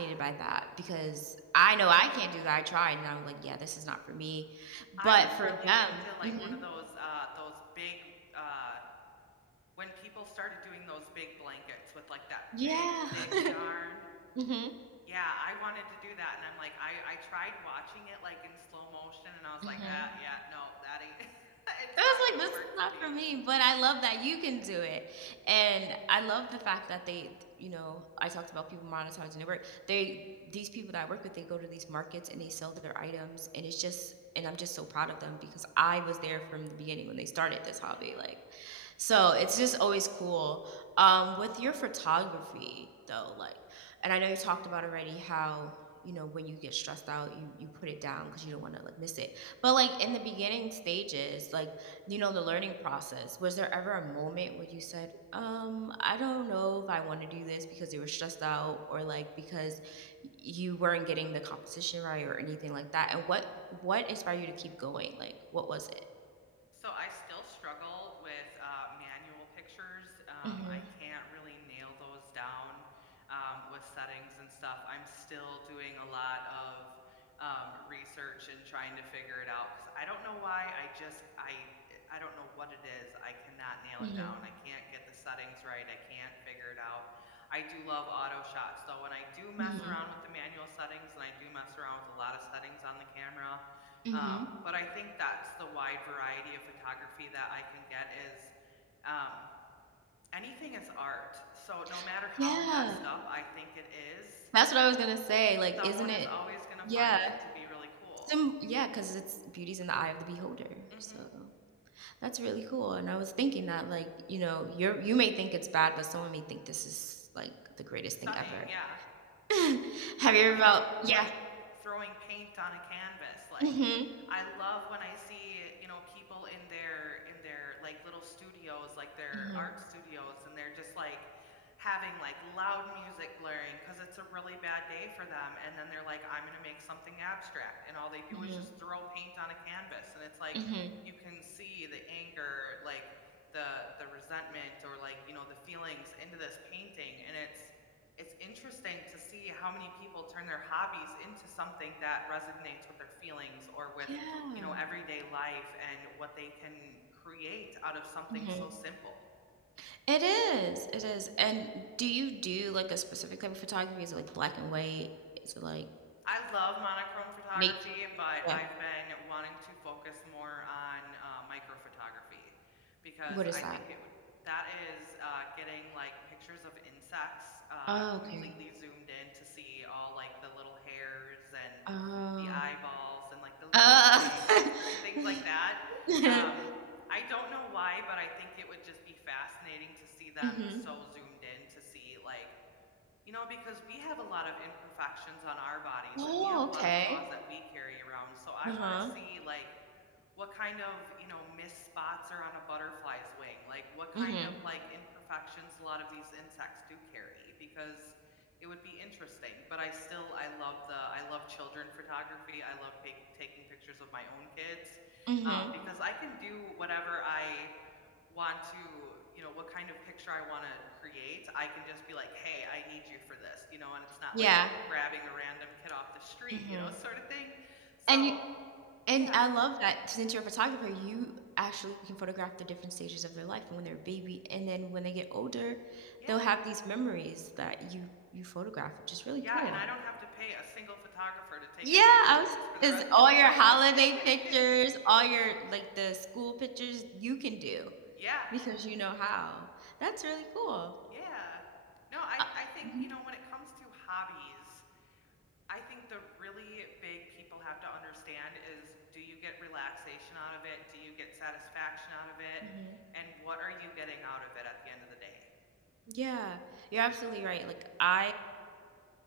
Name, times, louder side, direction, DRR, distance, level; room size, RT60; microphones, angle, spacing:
voice 1, 0.0-6.6 12.5-13.5 14.4-14.7 19.6-20.0 22.0-27.3 27.6-45.7 46.0-60.1 60.4-63.4 63.7-66.0 70.4-70.9 84.0-84.3 89.6-90.0 94.0-94.5 101.9-102.1 102.4-103.0 104.5-106.3 106.9-107.3 108.3-109.2 109.5-111.5 112.0-117.5 117.9-118.6 119.5-121.3 123.6-124.1 129.3-129.7 138.3-138.7 140.5-140.9 154.1-154.8 158.3-158.6 159.8-165.1 165.6-165.8 167.6-167.7 168.4-168.6 173.3-173.8 177.9-178.5 181.9-182.6 183.7-185.4 186.1-186.5 190.4-190.8 196.2-197.2 198.6-199.1 204.1-204.5 215.3-215.7 224.3-224.7 226.5-226.9 228.1-228.3 229.1-231.3 231.6-239.8 241.8-247.9 248.7-250.9 252.8-253.1 262.6-263.0 266.1-266.6 266.9-268.3, right 8 dB, 80° right, 12 dB, 0.3 m, -31 dB
voice 2, 5.0-8.8 9.8-14.1 15.1-23.1 37.9-38.3 47.7-48.0 66.8-98.4 99.0-99.5 100.3-104.4 105.8-108.3 110.9-111.3 118.3-119.0 120.2-121.3 121.8-123.7 124.3-140.6 141.0-143.0 143.5-147.5 148.2-159.2 166.2-172.5 173.0-174.1 174.4-178.0 178.4-184.4 184.8-186.6 187.1-192.5 193.3-199.6 200.4-208.0 208.6-217.7 218.3-224.5 224.9-228.4 229.2-229.4 236.2-236.4 239.4-242.0 242.7-243.6 243.9-244.6 248.2-248.5 251.1-251.6 252.1-254.8 255.7-257.2 257.5-265.5, left 5 dB, 60° left, 7 dB, 0.5 m, -43 dB
9.2 x 8.6 x 2.8 m, 2.2 s
head